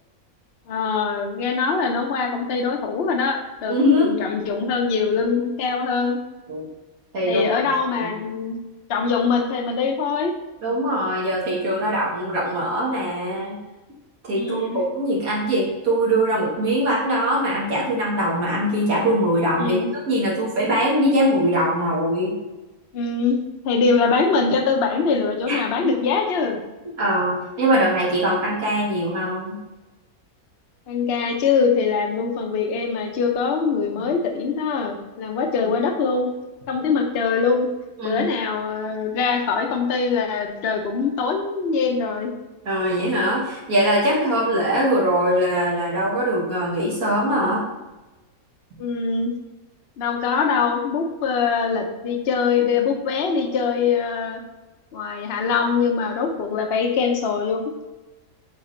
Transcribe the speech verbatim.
Ờ, nghe nói là nó qua công ty đối thủ rồi đó, được Ừ. trọng dụng hơn nhiều, lương cao hơn. Thì ở đâu mà trọng dụng mình thì mình đi thôi. Đúng rồi, giờ thị trường lao động rộng mở mà. Thì tôi Ừ. cũng như anh gì, tôi đưa ra một miếng bánh đó mà anh trả tôi năm đồng mà anh kia trả tôi mười đồng thì Ừ. tất nhiên là tôi phải bán với giá mười đồng rồi. Ừ. Thì điều là bán mình cho tư bản thì lựa chỗ nào bán được giá chứ. Ờ, nhưng mà đợt này chị còn tăng ca nhiều không? Tăng ca chứ, thì làm luôn phần việc em mà chưa có người mới tuyển đó, làm quá trời quá đất luôn, không thấy mặt trời luôn. Bữa Ừ. nào ờ, ra khỏi công ty là trời cũng tối như em rồi. Rồi vậy hả? Vậy là chắc hôm lễ vừa rồi là là đâu có được ờ, nghỉ sớm hả? Ừm, đâu có đâu, book ờ, lịch đi chơi, đi book vé đi chơi ờ, ngoài Hạ Long, nhưng mà rốt cuộc là phải cancel luôn.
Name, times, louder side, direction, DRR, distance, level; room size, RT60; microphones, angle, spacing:
voice 1, 0.7-6.2 7.3-8.6 8.9-10.3 14.3-14.8 19.6-19.9 22.9-26.6 30.9-36.3 36.7-37.7 38.0-42.3 48.8-49.3 50.0-54.4 54.9-57.8, left 5 dB, 50° left, 3 dB, 0.9 m, -23 dB
voice 2, 3.7-4.1 6.5-6.7 7.1-7.5 8.0-8.1 10.6-13.6 14.2-19.8 20.1-22.4 25.5-25.6 27.0-29.6 34.0-34.1 35.6-35.7 38.0-38.2 42.7-47.6, equal, 75° right, -6 dB, 1.7 m, -22 dB
7.9 x 3.9 x 3.1 m, 1.1 s
omnidirectional pair, 1.5 m